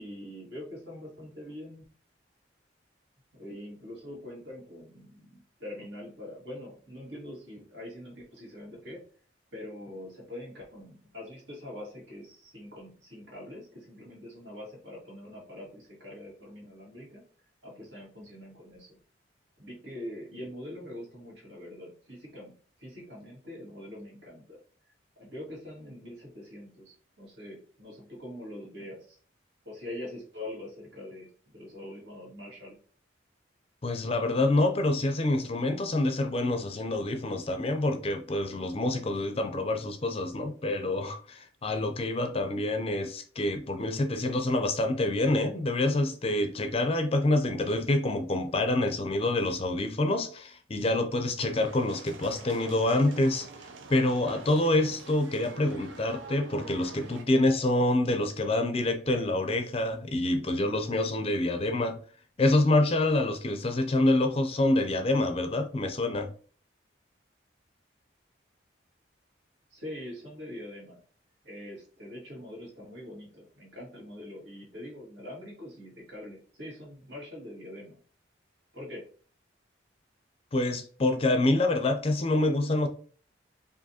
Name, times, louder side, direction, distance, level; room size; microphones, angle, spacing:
voice 1, 0.0-1.8 3.3-9.0 9.5-17.2 17.6-18.9 19.6-22.5 22.8-24.6 25.2-29.2 29.7-32.8 69.7-71.0 71.4-78.0 78.7-79.0, left 1 dB, 70° right, 2.0 m, -43 dB
voice 2, 33.8-53.5 53.9-62.0 62.4-66.3 80.5-82.9, left 2 dB, 30° left, 0.4 m, -27 dB
sound 1, 51.3-57.3, right 3 dB, 85° right, 0.7 m, -46 dB
4.6 x 2.6 x 2.8 m
head